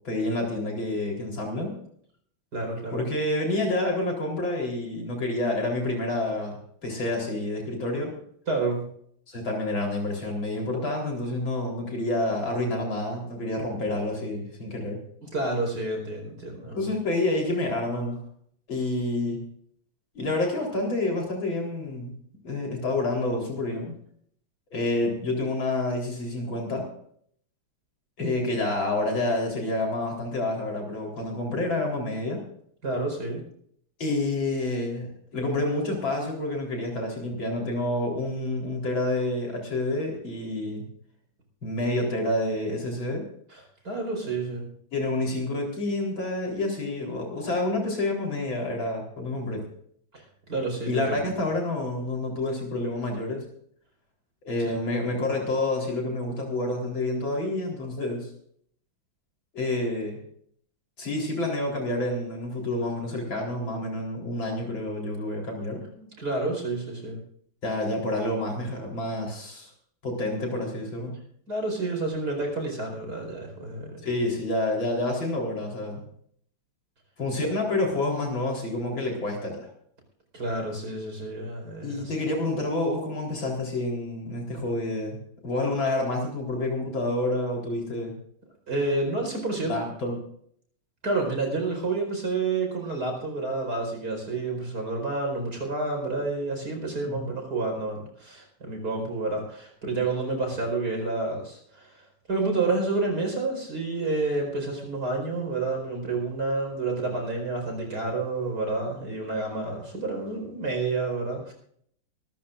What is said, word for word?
pedí en la tienda que, que ensamblan. Claro, claro. Porque venía ya con la compra y no quería, era mi primera P C así de escritorio. Claro, Entonces también era una inversión medio importante, entonces no, no quería arruinar nada, no quería romper algo así sin querer. claro, sí, entiendo, entiendo. Entonces pedí ahí que me arman. Y, y la verdad que bastante, bastante bien, eh, está durando súper bien. Eh, yo tengo una dieciséis cincuenta, eh, que ya ahora ya, ya sería gama bastante baja, ¿verdad? Pero cuando compré era gama media. Claro, sí. Y le compré mucho espacio porque no quería estar así limpiando. Tengo un, un tera de H D D y medio tera de S S D. Claro, sí, sí. Tiene un i cinco de quinta y así. O, o sea, una P C gama media era cuando compré. Claro, sí, Y te la verdad que entiendo. hasta ahora no, no, no tuve así problemas mayores. Sí. Eh, me, me corre todo así lo que me gusta jugar bastante bien todavía. Entonces, eh, sí, sí planeo cambiar en, en un futuro más o menos cercano, más o menos en un año creo yo que voy a cambiar. Claro, sí, sí, sí. Ya, ya por algo más, meja- más potente, por así decirlo. Claro, sí, o sea, simplemente actualizar, ¿verdad? Ya después. Sí, sí, ya, ya, ya va siendo hora, o sea, funciona, pero juegos más nuevos así como que le cuesta ya. Claro, sí, sí, sí. eh, Y te quería es- preguntar vos, vos cómo empezaste así en, en este hobby. de- ¿Vos alguna vez armaste tu propia computadora o tuviste eh, no al cien por ciento. laptop? Claro, mira, yo en el hobby empecé con una laptop, ¿verdad? Básica, así, empezó normal, no mucho RAM, ¿verdad? Y así empecé más o menos jugando en, en mi compu, ¿verdad? Pero ya cuando me pasé a lo que es las, las computadoras de sobremesa, sí, eh, empecé hace unos años, ¿verdad? Me compré una durante la pandemia bastante caro, ¿verdad? Y una gama súper media, ¿verdad?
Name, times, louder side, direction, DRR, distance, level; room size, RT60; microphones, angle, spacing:
voice 1, 0.0-1.7 2.9-8.2 9.3-15.0 16.7-18.2 18.7-19.4 20.1-22.1 22.4-23.9 24.7-26.9 28.2-32.4 34.0-40.9 41.6-43.2 44.9-49.6 50.9-53.4 54.5-58.3 59.5-60.2 61.0-65.8 67.6-69.7 70.0-71.1 74.0-76.0 77.2-79.7 81.8-85.2 85.4-88.1 89.6-90.2 97.0-97.3, left 2 dB, 75° left, 0 dB, 4.8 m, -28 dB
voice 2, 2.5-3.1 8.5-8.8 15.2-16.8 32.8-33.4 43.5-44.7 50.1-50.2 50.5-51.3 54.7-54.8 66.0-67.2 71.5-74.0 80.3-82.1 88.7-89.8 91.0-111.5, right 3 dB, 50° right, 3 dB, 5.2 m, -29 dB
24.0 x 14.0 x 2.6 m, 0.64 s
omnidirectional pair, 2.2 m